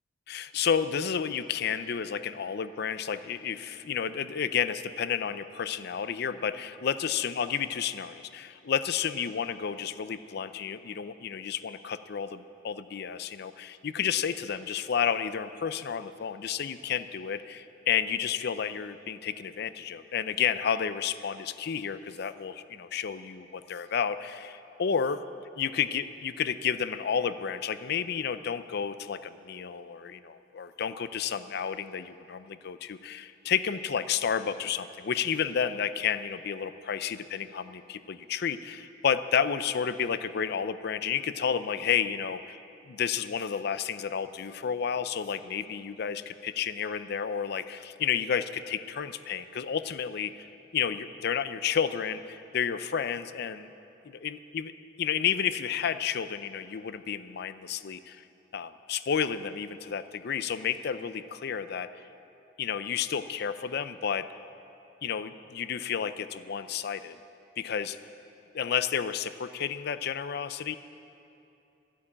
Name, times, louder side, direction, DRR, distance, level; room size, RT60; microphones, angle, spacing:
voice 1, 0.3-25.2 25.6-42.6 42.9-50.5 50.7-53.7 54.0-54.7 55.0-58.2 58.5-61.9 62.6-64.3 65.0-67.2 67.6-68.0 68.5-70.8, left 7 dB, 60° left, 13 dB, 0.5 m, -31 dB
13.0 x 8.5 x 8.6 m, 2.8 s
head